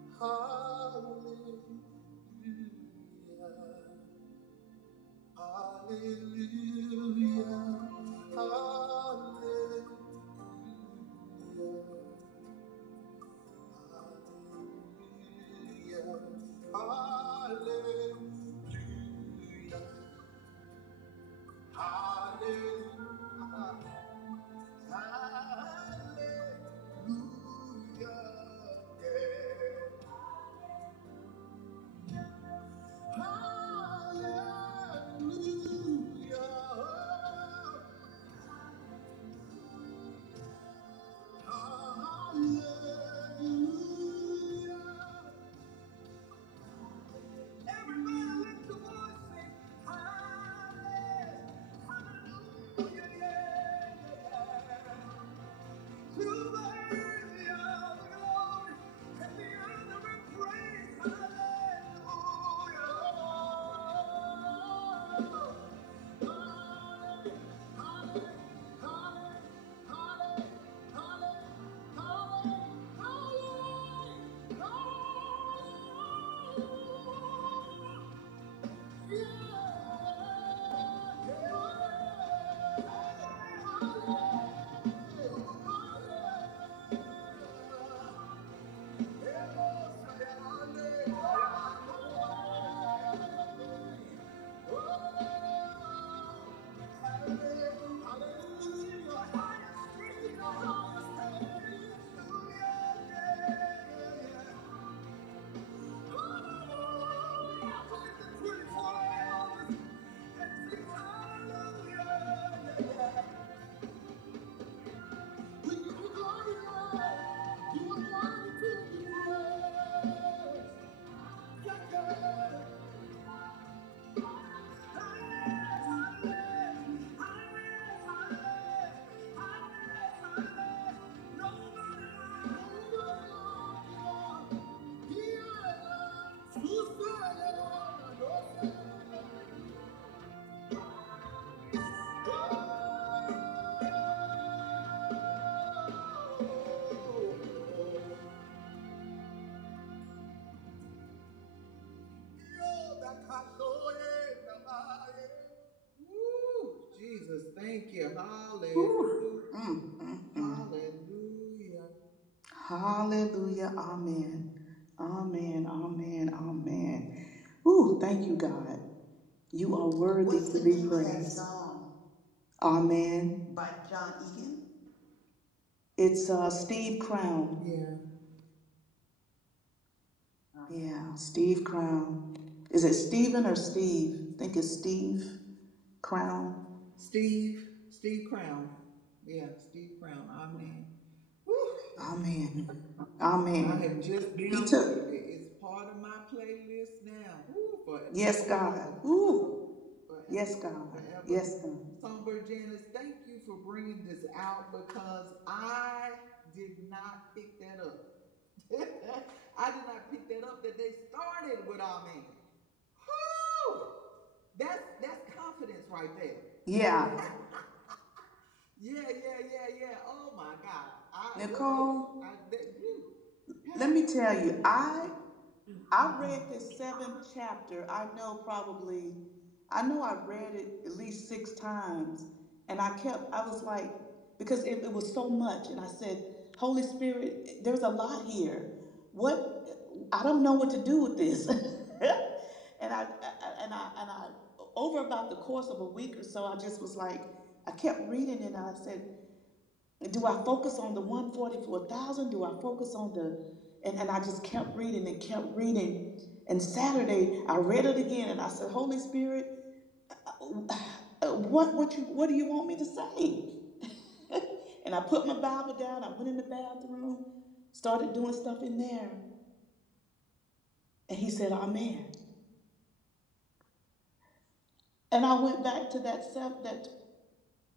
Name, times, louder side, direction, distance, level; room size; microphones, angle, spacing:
voice 1, 0.0-158.9 159.2-159.6 160.3-161.9 177.6-178.1 187.0-188.8 189.2-190.9 191.5-192.2 193.0-193.1 193.6-198.1 198.7-199.5 200.1-200.4 200.9-201.4 202.0-208.1 208.7-212.4 213.0-214.3 214.5-216.6 217.2-223.1 223.7-224.0 224.3-224.6 225.7-226.4 226.9-227.3, right 9 dB, 85° right, 1.8 m, -39 dB
voice 2, 158.8-159.1 159.5-160.6 162.5-164.4 165.0-168.8 169.5-171.3 172.6-173.3 176.0-177.6 180.7-182.2 182.7-185.4 186.0-186.5 192.0-192.7 193.2-193.8 194.5-194.9 198.1-199.4 200.3-201.0 201.3-201.8 216.7-217.1 221.4-222.0 223.7-225.1 225.9-229.1 229.7-232.2 232.7-233.9 234.4-236.2 236.6-238.6 239.1-239.4 239.7-242.2 242.5-244.3 244.6-247.2 247.7-249.1 250.0-253.3 253.8-256.0 256.5-259.5 260.4-263.4 263.8-264.4 264.8-267.2 267.8-269.2 271.1-272.0 275.1-276.9, right 1 dB, ahead, 3.9 m, -31 dB
voice 3, 170.2-171.9 173.5-174.6 180.5-180.8, left 4 dB, 70° left, 3.3 m, -40 dB
25.0 x 11.5 x 8.9 m
cardioid pair, 90°, 30 cm